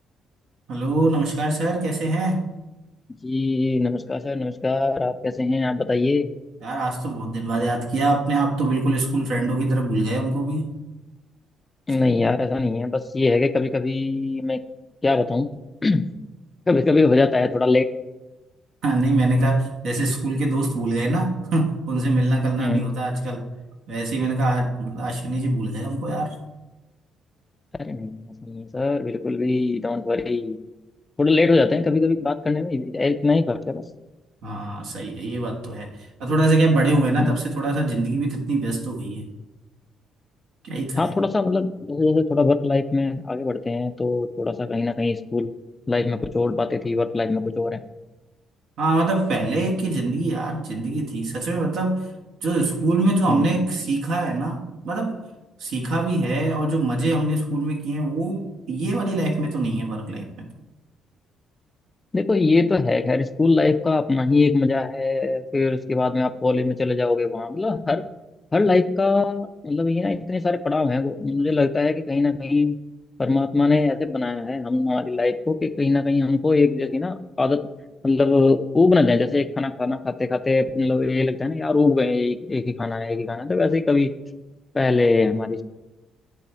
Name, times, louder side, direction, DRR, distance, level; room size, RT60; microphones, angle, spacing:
voice 1, 0.7-2.5 6.6-10.7 18.8-23.4 23.9-26.3 34.4-35.9 36.2-39.3 40.6-41.1 48.8-52.0 52.4-55.2 55.6-60.5, right 2 dB, 75° right, 1 dB, 1.3 m, -23 dB
voice 2, 3.2-6.3 11.9-14.6 15.0-15.5 15.8-16.1 16.7-17.9 22.6-22.8 27.8-28.2 28.4-30.6 31.2-33.8 37.2-37.4 41.0-45.5 45.9-47.8 53.3-53.6 62.1-68.0 68.5-72.8 73.2-77.6 78.0-84.1 84.7-85.6, left 3 dB, 25° left, 10 dB, 0.4 m, -21 dB
9.6 x 3.5 x 4.3 m, 1.1 s
supercardioid pair, 80°, 0 cm